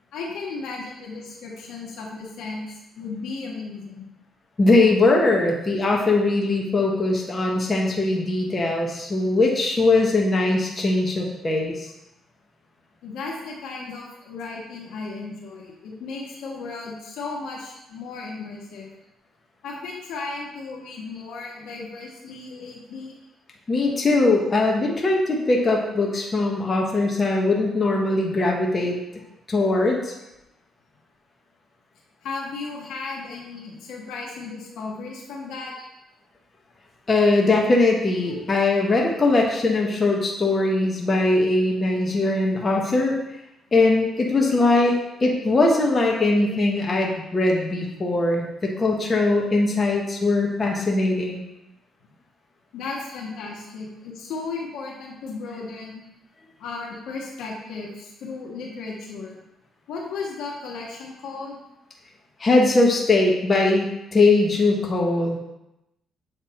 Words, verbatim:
I can imagine the descriptions of the scents would be amazing. They were. The author really focused on sensory details, which was a nice change of pace. That's the kind of writing I enjoy. It makes the world so much more immersive. I've been trying to read more diversely lately. Me too. I've been trying to pick up books from authors I wouldn't normally gravitate towards. Have you had any surprising discoveries from that? Uh, definitely. I read a collection of short stories by a Nigerian author, and it was like it wasn't like anything I'd read before. The cultural insights were fascinating. That's fantastic. It's so important to broaden our perspectives through literature. What was the collection called? Heads of State by Teju Cole.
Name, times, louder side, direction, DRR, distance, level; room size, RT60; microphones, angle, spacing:
voice 1, 0.1-4.1 13.0-18.9 19.6-23.2 32.2-35.7 38.3-38.4 46.4-46.5 52.7-56.0 56.6-59.4 59.9-61.6, left 4 dB, 85° left, -2 dB, 1.4 m, -35 dB
voice 2, 4.6-11.9 23.7-29.0 29.5-30.1 37.1-43.1 43.7-44.9 45.2-51.4 62.4-65.4, left 2 dB, 30° left, -1 dB, 1.2 m, -21 dB
7.4 x 3.6 x 4.3 m, 0.90 s
cardioid pair, 90°, 0 cm